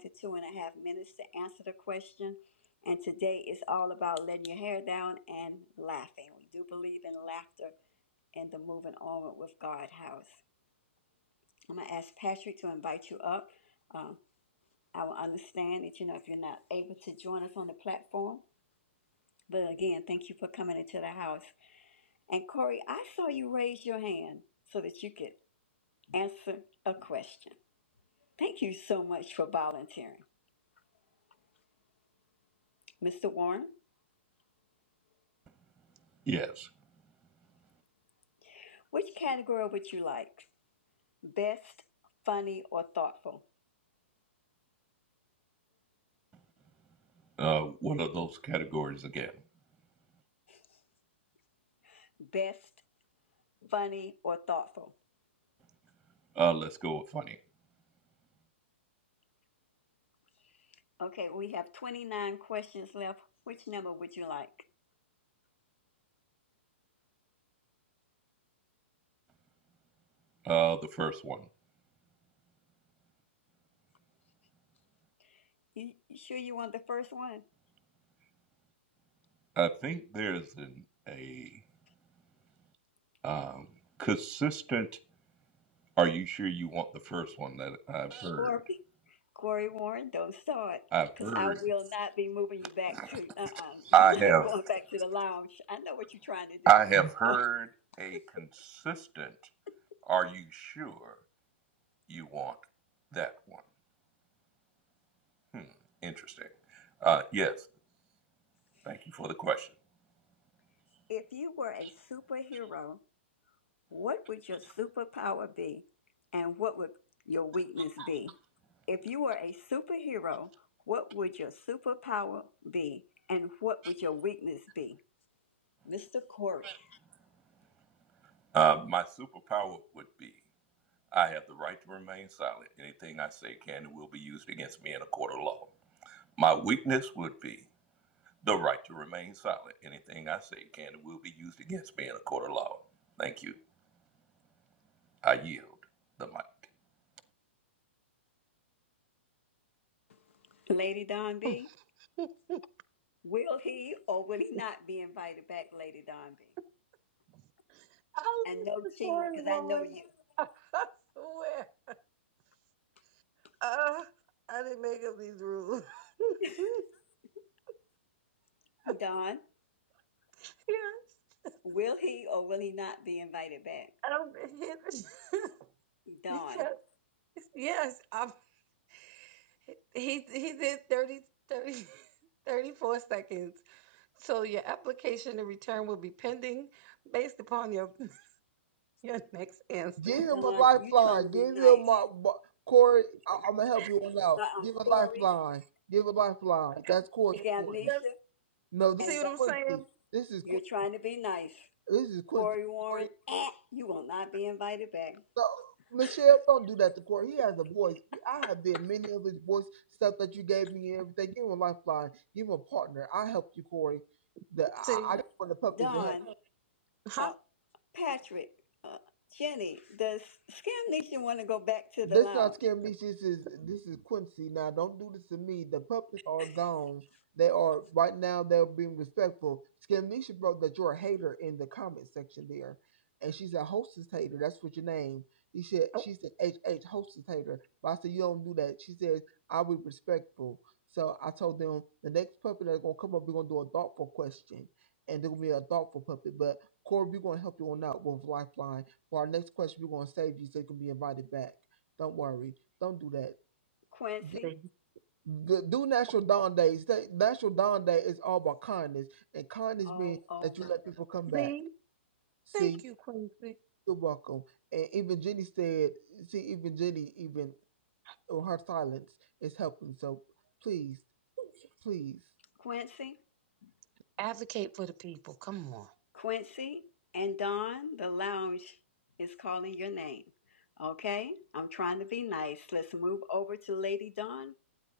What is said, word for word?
to two and a half minutes to answer the question. And today is all about letting your hair down and laughing. We do believe in laughter in the Moving Onward with God house. I'm going to ask Patrick to invite you up. Uh, I will understand that, you know, if you're not able to join us on the platform. But again, thank you for coming into the house. And Corey, I saw you raise your hand so that you could answer a question. Thank you so much for volunteering. Mister Warren? Yes. Which category would you like? Best, funny, or thoughtful? Uh, what are those categories again? Best, funny, or thoughtful? Uh, let's go with funny. Okay, we have twenty-nine questions left. Which number would you like? Uh, the first one. You, you sure you want the first one? I think there's an, a um, consistent, are you sure you want the first one that I've heard? Corey, Corey Warren, don't start. I've Because I heard. will not be moving you back to, uh-uh. I You're not have, going back to the lounge. I know what you're trying to do. I have heard a consistent, are you sure you want that one? Hmm, interesting. Uh, yes, thank you for the question. If you were a superhero, what would your superpower be, and what would your weakness be? If you were a superhero, what would your superpower be, and what would your weakness be? Mister Corey. Uh, my superpower would be I have the right to remain silent. Anything I say can and will be used against me in a court of law. My weakness would be the right to remain silent. Anything I say can and will be used against me in a court of law. Thank you. I yield the mic. Lady Dawn B, will he or will he not be invited back, Lady Dawn B? I And no love cheating, Corey because I know Warren. you. I swear. Uh, I didn't make up these rules. Dawn, Yes. will he or will he not be invited back? I'm Dawn, because, yes, I'm, he, he did thirty, thirty, thirty-four seconds. So your application to return will be pending based upon your your next answer. Give him a Dawn, you trying lifeline. to be Give him nice. a bo- Corey. I, I'm gonna help you one out. Uh-uh, Give a Corey, lifeline. Give a lifeline. That's Corey's Big point. Amnesia, That's, No, this See and is what I'm Dawn, saying? quickie. This is you're quick. trying to be nice. This is quickie. Corey Warren, eh, you will not be invited back. So, Michelle, don't do that to Corey. He has a voice. I have did many of his voice stuff that you gave me and everything. Give him a lifeline. Give him a partner. I helped you, Corey. The, I, See, I just want the puppies to help. Dawn, huh? uh, Patrick, uh, Jenny, does Scam Nation want to go back to the This not lounge? Scam Beach. This is this is Quincy. Now, don't do this to me. The puppies are gone. They are right now. They're being respectful. Scamnesha wrote that you're a hater in the comment section there, and she's a hostess hater. That's what your name. She said Oh, she said H H hostess hater. But I said you don't do that. She said I'll be respectful. So I told them the next puppy that's gonna come up, we're gonna do a thoughtful question, and there will be a thoughtful puppy. But Corey, we're gonna help you on out with Lifeline. For our next question, we're gonna save you so you can be invited back. Don't worry. Don't do that. Quincy, see. Do, do National Dawn Day. Say, National Dawn Day is all about kindness, and kindness all means that you over. let people come back. See? Thank See, you, Quincy. you're welcome. And even Jenny said, see, even Jenny, even her silence is helping. So please, please. Quincy, Advocate for the people. Come on. Quincy, and Dawn, the lounge is calling your name. Okay? I'm trying to be nice. Let's move over to Lady Dawn.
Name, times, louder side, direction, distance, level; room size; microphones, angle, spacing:
voice 1, 0.0-2.4 2.8-7.7 8.3-10.2 11.7-13.5 13.9-14.2 14.9-18.4 19.5-21.8 22.3-24.4 24.7-25.3 26.1-27.5 28.4-30.2 33.0-33.7 38.4-40.3 41.2-41.7 42.3-43.4 50.5-50.6 51.9-52.6 53.7-54.9 61.0-64.5 75.8-77.4 88.4-88.8 89.4-90.8 91.2-96.7 97.2-97.4 98.1-98.2 99.7-99.8 111.1-113.0 113.9-115.8 116.3-117.0 117.3-118.3 118.9-120.5 120.9-123.0 123.3-125.0 125.8-126.9 150.7-151.7 153.2-156.4 158.4-160.0 166.4-166.5 168.9-169.4 171.6-173.9 176.1-176.6 190.2-191.8 194.4-195.2 197.4-198.1 199.0-199.3 200.4-201.7 202.4-205.2 206.0-206.2 208.4-208.5 215.7-216.3 217.2-217.3 217.9-218.5 218.8-219.0 219.3-222.5 226.4-226.6 253.9-254.5 259.8-260.7 272.6-273.2 273.6-273.7 276.1-276.8 277.1-278.8 279.2-280.2 280.8-284.5, left 5 dB, 85° left, 0.9 m, -35 dB
voice 2, 36.3-36.7 47.4-49.3 56.4-57.4 70.4-71.4 79.6-81.6 83.2-83.7 84.0-84.9 86.0-88.5 90.9-91.5 93.0-93.1 93.8-94.5 96.7-97.7 98.0-99.3 100.1-101.1 102.1-102.6 103.1-103.6 105.5-105.7 106.0-107.5 108.9-109.7 118.0-118.1 126.6-126.7 128.5-130.3 131.1-135.6 136.1-137.6 138.4-142.8 143.2-143.5 145.2-145.7 146.2-146.4, right 7 dB, 10° right, 0.9 m, -31 dB
voice 3, 152.2-152.6 157.7-157.9 158.1-159.9 160.4-160.9 161.2-162.0 163.6-164.1 164.5-166.8 168.8-169.0 170.4-171.0 171.4-171.5 174.0-175.6 176.3-176.8 177.4-178.4 178.9-179.4 179.9-182.1 182.5-188.2 189.0-190.2 193.8-193.9 196.8-197.0 197.9-198.0 199.1-199.9 214.8-215.1 217.1-217.3 235.9-236.0 254.4-254.7 261.3-261.7 262.5-263.5 268.1-268.2 274.2-275.9, right 16 dB, 35° right, 0.6 m, -36 dB
voice 4, 190.0-192.4 192.7-195.6 195.9-197.7 198.7-199.1 199.4-199.8 200.1-200.6 201.9-202.5 202.9-203.1 205.4-209.7 210.0-212.1 212.3-213.4 213.7-214.0 214.5-216.1 222.1-227.0 227.4-229.6 229.9-232.7 233.2-235.2 235.5-237.6 237.8-239.2 239.5-240.6 240.9-244.7 245.1-246.6 246.9-248.8 249.1-251.5 252.0-252.5 252.8-253.3 254.2-254.4 255.3-259.1 259.3-261.5 262.5-262.8 263.9-264.4 264.7-267.5 268.3-269.1 269.4-270.2 270.6-271.0 271.4-271.5 271.8-272.2, right 9 dB, 75° right, 0.6 m, -30 dB
12.5 x 8.9 x 3.9 m
hypercardioid pair, 140°, 7 cm